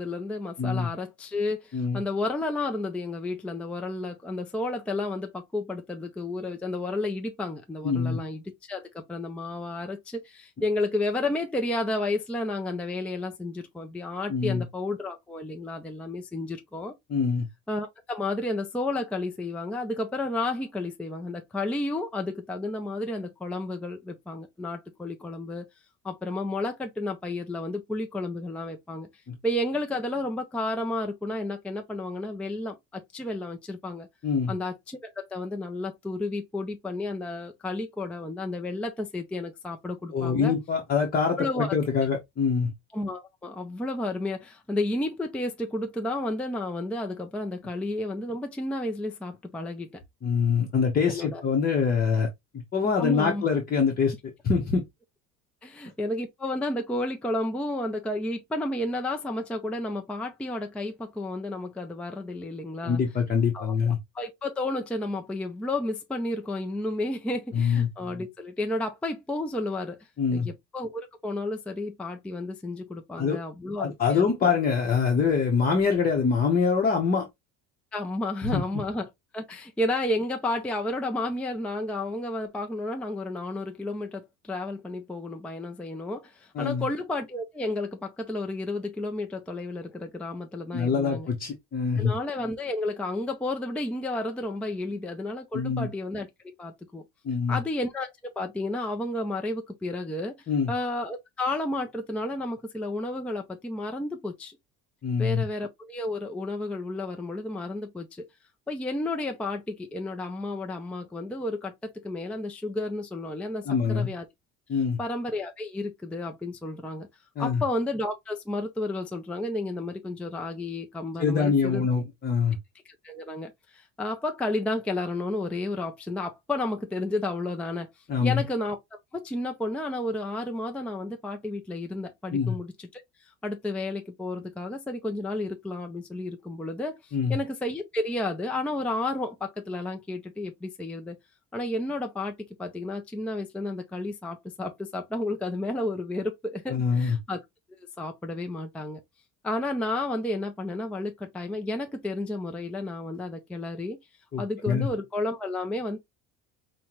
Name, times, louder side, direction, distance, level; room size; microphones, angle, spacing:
voice 1, 0.0-16.9 17.7-25.7 26.0-29.1 29.4-34.1 34.5-40.5 41.4-41.7 42.9-49.9 51.1-51.4 53.0-53.4 55.6-63.0 63.5-70.0 70.3-74.3 77.9-91.3 92.0-96.3 96.6-97.0 97.5-100.4 100.7-104.6 105.2-108.3 108.7-114.3 115.0-117.1 117.4-121.9 122.9-127.9 128.2-133.0 133.4-141.2 141.5-147.4 147.7-149.0 149.4-154.0 154.4-156.0, left 2 dB, 5° left, 0.4 m, -32 dB
voice 2, 0.6-0.9 1.7-2.0 7.8-8.2 14.3-14.6 17.1-17.5 29.3-29.4 34.2-34.5 40.1-42.7 50.2-52.3 52.7-54.8 62.8-64.0 67.5-67.9 70.2-70.5 73.2-73.4 73.8-77.3 78.4-78.6 86.5-86.9 90.7-92.1 95.5-95.9 97.2-97.6 100.5-100.7 105.0-105.4 113.6-114.1 114.7-115.0 117.4-117.6 121.2-122.6 128.1-128.4 132.3-132.5 137.1-137.4 146.7-147.2 154.3-154.9, left 6 dB, 30° left, 0.9 m, -24 dB
5.5 x 2.2 x 3.0 m
cardioid pair, 150°, 31 cm